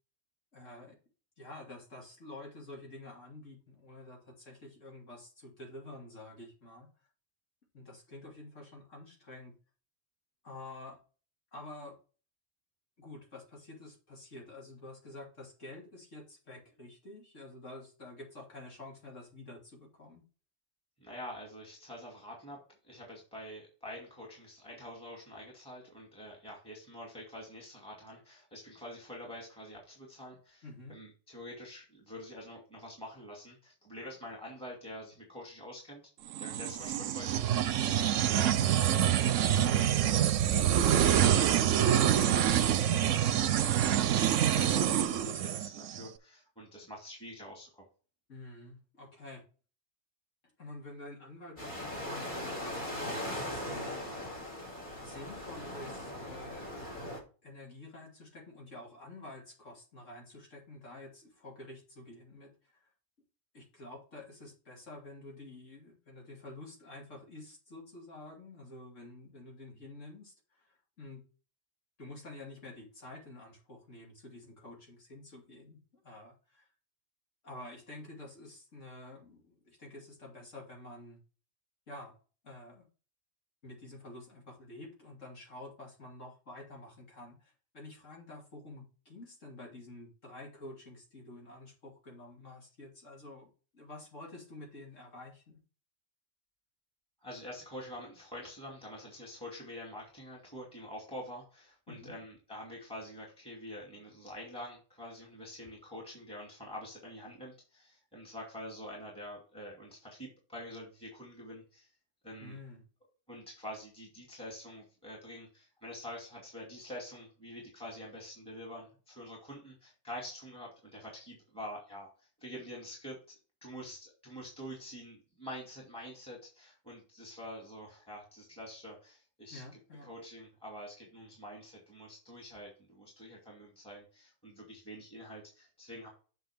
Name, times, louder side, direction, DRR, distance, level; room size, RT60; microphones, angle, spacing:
voice 1, 0.5-1.0 1.4-6.9 7.7-9.5 10.4-11.0 11.5-12.0 13.0-20.2 30.6-30.9 37.7-37.9 48.3-49.4 50.6-54.3 55.0-56.8 57.4-62.5 62.8-62.9 63.5-71.2 72.0-75.8 76.0-76.7 77.4-81.2 81.9-82.1 82.4-82.9 83.6-93.5 93.7-95.6 101.9-102.2 112.4-112.8 129.5-130.1, left 2 dB, 65° left, -1 dB, 3.1 m, -49 dB
voice 2, 21.0-30.6 30.9-36.1 36.4-37.6 38.3-47.9 97.2-111.9 112.2-112.6 113.3-129.6 130.0-136.1, equal, 5° left, -4 dB, 2.4 m, -47 dB
sound 1, 36.3-46.0, right 10 dB, 70° right, 0.9 m, -26 dB
sound 2, 51.6-57.2, left 1 dB, 35° left, 2.9 m, -39 dB
7.8 x 5.8 x 3.5 m, 0.37 s
omnidirectional pair, 1.4 m